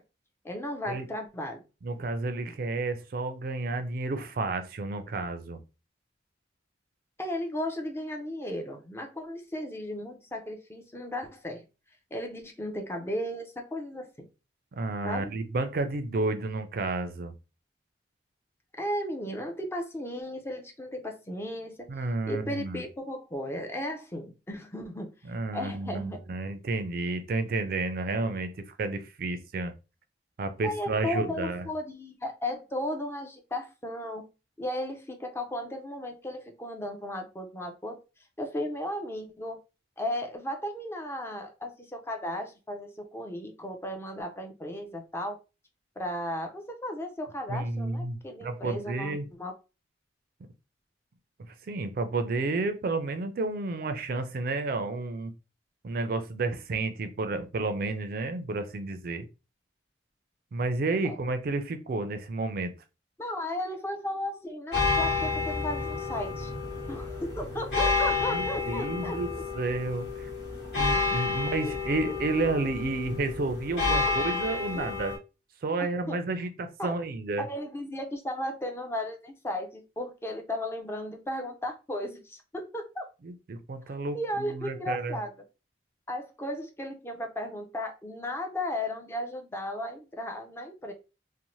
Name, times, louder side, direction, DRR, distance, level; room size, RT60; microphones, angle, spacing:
voice 1, 0.4-1.6 7.2-11.6 12.1-14.3 15.0-15.3 18.8-21.9 22.3-25.1 25.5-26.2 30.6-34.3 34.6-38.0 38.4-39.6 40.0-45.4 46.0-49.5 61.0-61.2 63.2-66.5 66.9-69.2 74.7-74.9 76.1-76.2 76.8-76.9 77.4-83.0 84.1-85.3 86.1-90.9, left 1 dB, 15° left, 4 dB, 0.4 m, -35 dB
voice 2, 1.8-5.6 14.8-17.3 21.9-22.8 25.3-29.7 30.4-31.7 47.5-49.3 51.7-55.3 55.8-59.3 60.5-62.7 68.3-70.3 70.8-75.1 75.6-77.5 83.2-85.2, right 3 dB, 55° right, 9 dB, 0.4 m, -31 dB
sound 1, 64.7-75.2, left 4 dB, 70° left, 1.3 m, -30 dB
2.6 x 2.0 x 2.9 m, 0.29 s
head